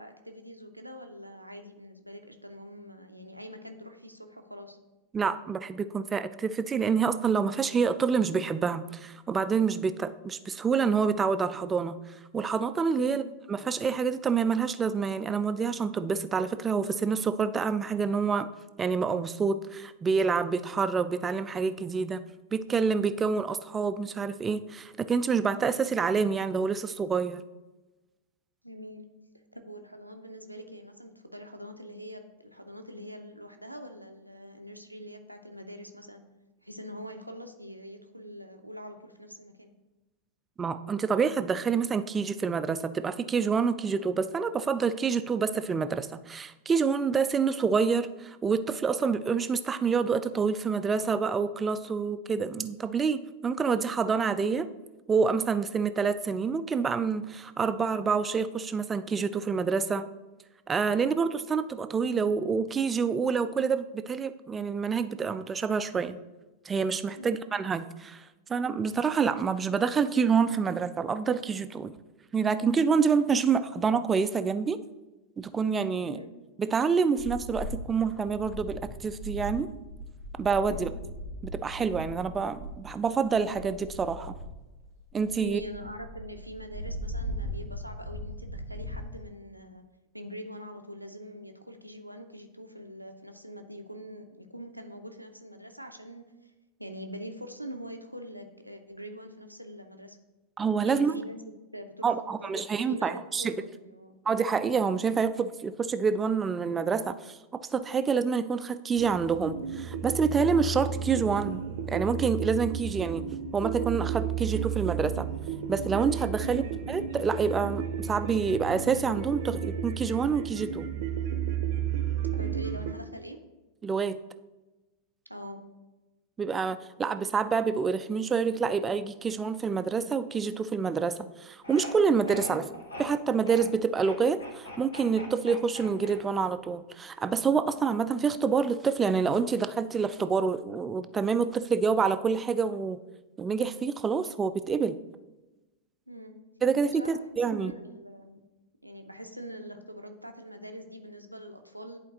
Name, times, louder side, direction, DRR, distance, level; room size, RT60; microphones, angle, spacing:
voice 1, 0.0-4.8 13.0-13.2 28.6-29.0 29.5-36.2 36.6-39.7 67.1-67.4 76.1-76.3 80.7-80.9 85.4-89.8 90.1-96.5 96.8-100.2 100.8-104.1 116.4-116.7 122.4-123.4 125.3-125.6 132.5-132.7 146.1-146.4 146.9-148.4 148.8-152.0, equal, 90° right, 5 dB, 0.6 m, -43 dB
voice 2, 5.1-12.0 12.3-13.2 13.5-18.5 18.8-22.2 22.5-27.4 40.6-54.7 55.1-60.0 60.7-66.2 66.7-68.2 68.5-71.9 72.3-74.8 75.4-76.2 76.6-79.7 80.4-80.9 81.4-84.3 85.1-85.6 100.6-101.2 102.0-103.6 104.3-107.4 107.7-113.3 113.5-115.3 115.7-116.6 116.9-120.9 123.8-124.2 126.4-132.6 133.0-143.0 143.4-145.0 146.6-147.7, right 5 dB, 20° right, 12 dB, 0.4 m, -27 dB
sound 1, 77.2-89.3, equal, 55° left, 1.1 m, -39 dB
sound 2, 109.0-122.9, right 8 dB, 50° right, 0.7 m, -33 dB
sound 3, 131.6-131.9 132.2-133.1 133.5-133.6 134.0-136.5, left 1 dB, 75° left, 1.1 m, -41 dB
10.5 x 4.3 x 2.9 m, 1.1 s
figure-of-eight pair, 90°, 0 cm